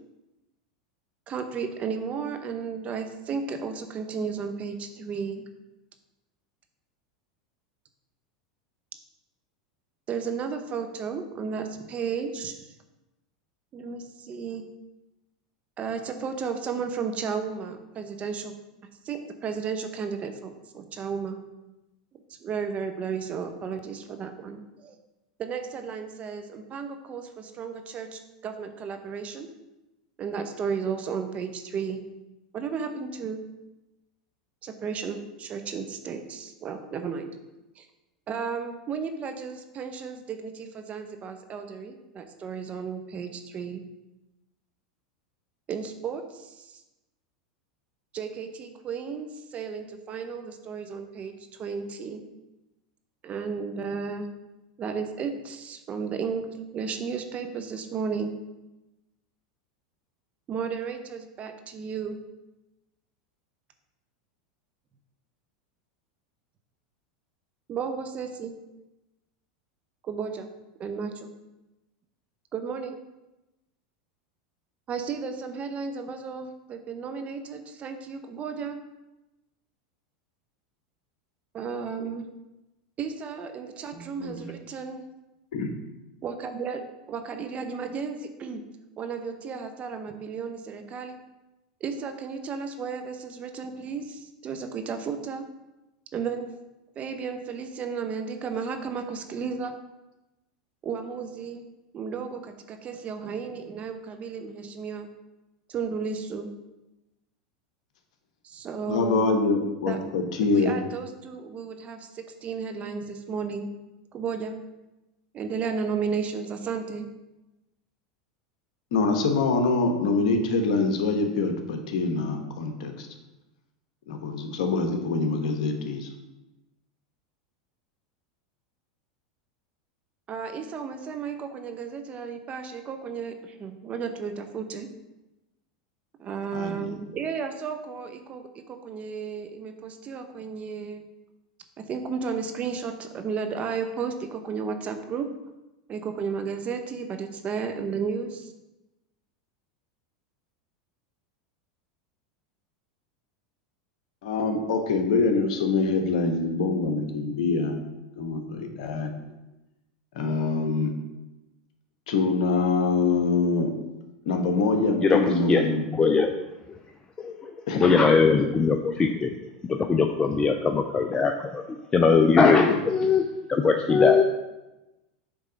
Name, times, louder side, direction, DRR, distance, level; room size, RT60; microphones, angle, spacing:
voice 1, 1.3-5.5 10.1-12.6 13.7-14.7 15.8-18.5 19.0-21.4 22.3-24.9 25.4-29.5 30.2-32.0 32.5-33.4 34.6-37.3 37.8-37.9 38.3-43.8 45.7-46.8 48.1-51.3 51.6-52.2 53.2-54.3 54.8-58.4 60.5-62.2 67.7-68.5 70.0-70.5 70.8-71.3 72.5-73.0 74.9-78.8 81.5-82.3 83.0-85.1 86.2-88.6 89.0-91.2 91.8-95.5 96.1-96.5 97.0-99.8 100.8-101.6 101.9-105.1 105.7-106.5 108.4-109.3 109.8-110.2 110.5-113.7 114.1-114.6 115.3-117.0 130.3-134.9 136.2-141.1 141.8-145.3 145.9-148.5, right 6 dB, 35° right, 6 dB, 0.8 m, -33 dB
voice 2, 83.9-84.5 85.5-85.7 108.9-110.8 118.9-123.1 124.1-126.1 136.5-136.9 154.2-157.8 158.2-159.1 160.1-160.9 162.1-163.7 164.3-165.8 167.7-167.8, left 3 dB, 70° left, 5 dB, 1.1 m, -25 dB
voice 3, 165.0-165.6 165.9-166.3 167.2-169.3 169.7-171.6 171.9-174.2, left 4 dB, 20° left, 4 dB, 0.5 m, -21 dB
7.6 x 3.5 x 5.1 m, 1.0 s
hypercardioid pair, 105°, 4 cm